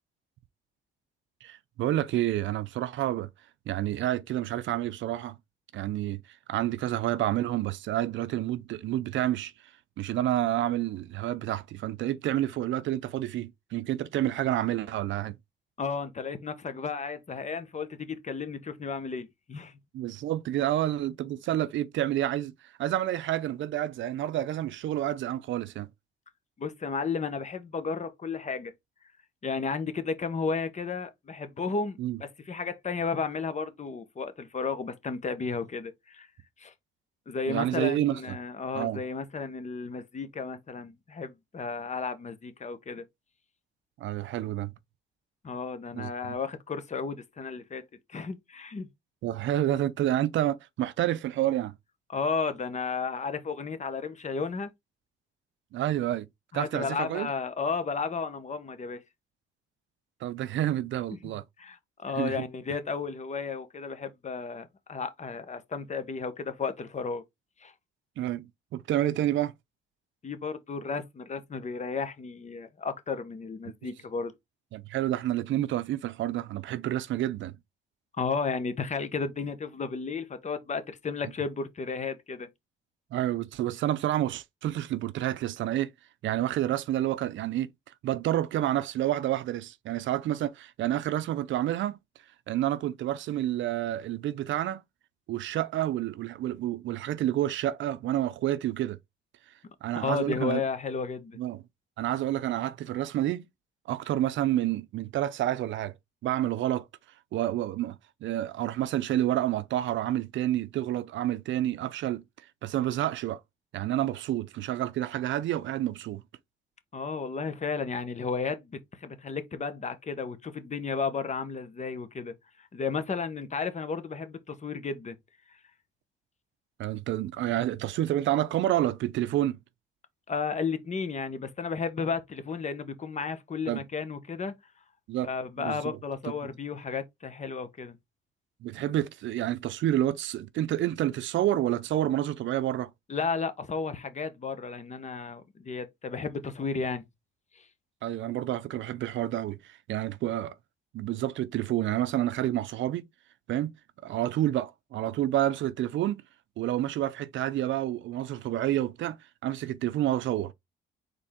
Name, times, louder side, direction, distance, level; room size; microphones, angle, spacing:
voice 1, 1.4-3.3 3.7-5.4 5.7-6.2 6.5-9.5 10.0-15.4 19.9-22.5 22.8-25.9 32.0-32.2 37.5-38.4 38.7-39.0 44.0-44.7 45.9-46.4 49.2-51.7 55.7-56.3 56.5-57.3 60.2-61.4 62.1-62.4 68.2-69.5 74.7-77.5 83.1-85.9 86.2-87.7 88.0-92.0 92.5-94.8 95.3-99.0 99.8-100.6 101.4-101.6 102.0-103.4 103.9-105.9 106.2-106.9 107.3-112.2 112.6-113.4 113.7-116.2 126.8-129.6 133.7-133.8 135.1-135.3 135.6-136.0 138.6-142.9 148.0-150.5 150.9-153.0 153.5-153.7 154.0-156.2 156.6-159.2 159.4-160.5, right 13 dB, 70° right, 0.5 m, -29 dB
voice 2, 15.8-19.7 26.6-28.7 29.4-36.3 36.6-36.7 37.3-43.0 45.4-47.8 48.1-48.9 52.1-54.7 56.5-59.0 61.1-61.3 61.6-67.2 67.6-67.7 70.2-74.3 78.1-82.5 100.0-101.4 116.9-125.2 125.5-125.6 130.3-134.5 135.2-137.9 143.1-147.1 147.5-147.7, left 5 dB, 35° left, 1.0 m, -33 dB
4.1 x 3.3 x 3.6 m
cardioid pair, 90°, 20 cm